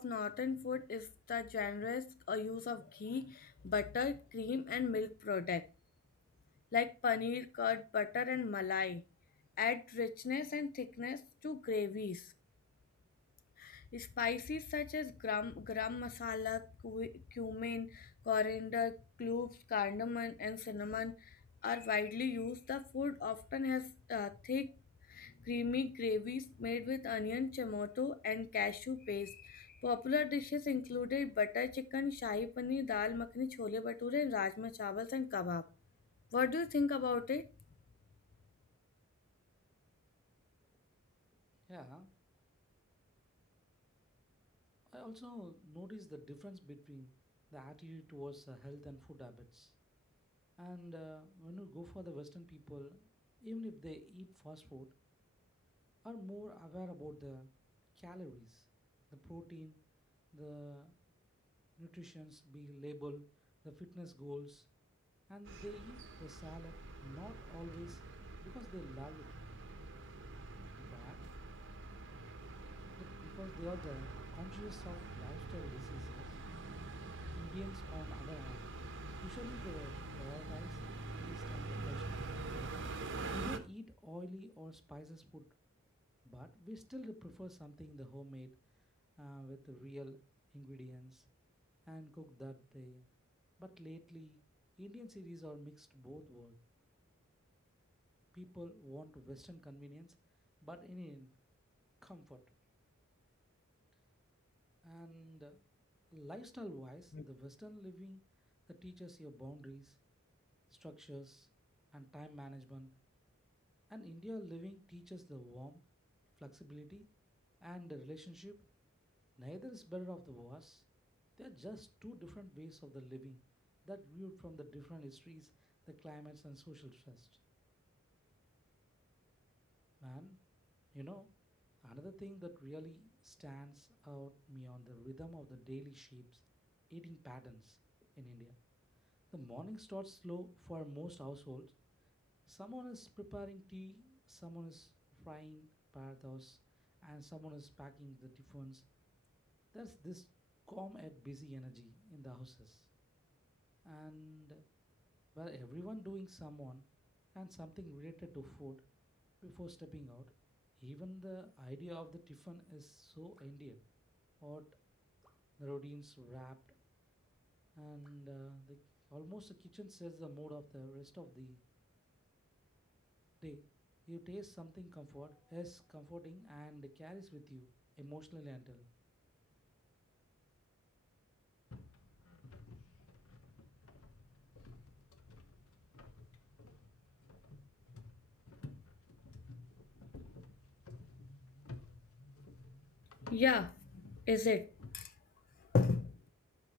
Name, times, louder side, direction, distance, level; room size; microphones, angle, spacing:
voice 1, 0.0-5.6 6.7-9.0 9.6-12.3 13.6-21.4 21.6-24.7 25.1-35.6 36.3-37.4 193.3-194.7 194.9-195.1 195.7-196.1, left 5 dB, 45° left, 0.4 m, -36 dB
voice 2, 41.7-42.1 44.9-47.1 47.5-49.7 50.6-53.1 53.4-54.9 56.0-57.5 58.0-58.6 59.1-59.8 60.3-61.0 61.8-63.3 63.6-64.6 65.3-66.8 67.0-68.0 68.4-69.3 70.8-71.2 73.0-76.4 77.4-78.6 79.2-80.8 81.2-82.3 83.3-85.5 86.2-88.5 89.2-90.2 90.5-91.3 91.9-93.1 93.6-94.4 94.8-96.6 98.3-100.1 100.6-101.3 102.0-102.4 104.8-105.7 106.1-108.2 108.7-109.9 110.8-111.5 111.9-112.9 113.9-115.8 116.4-117.0 117.6-118.6 119.4-120.8 121.4-123.4 123.8-125.5 125.9-127.3 130.0-130.4 130.9-131.3 131.8-136.4 136.9-137.8 138.2-138.6 139.3-141.7 142.5-145.7 145.9-146.6 147.0-148.8 149.7-150.3 150.7-152.9 153.8-154.6 155.3-156.9 157.3-158.8 159.4-160.2 160.8-163.8 164.4-164.6 165.2-165.3 165.6-166.6 167.7-168.8 169.1-171.6 173.4-173.6 174.1-177.7 178.0-178.9, equal, ahead, 1.1 m, -50 dB
sound 1, 65.5-83.6, right 2 dB, 60° right, 1.1 m, -46 dB
sound 2, 181.7-195.0, left 2 dB, 70° left, 1.0 m, -55 dB
12.0 x 4.6 x 4.2 m
head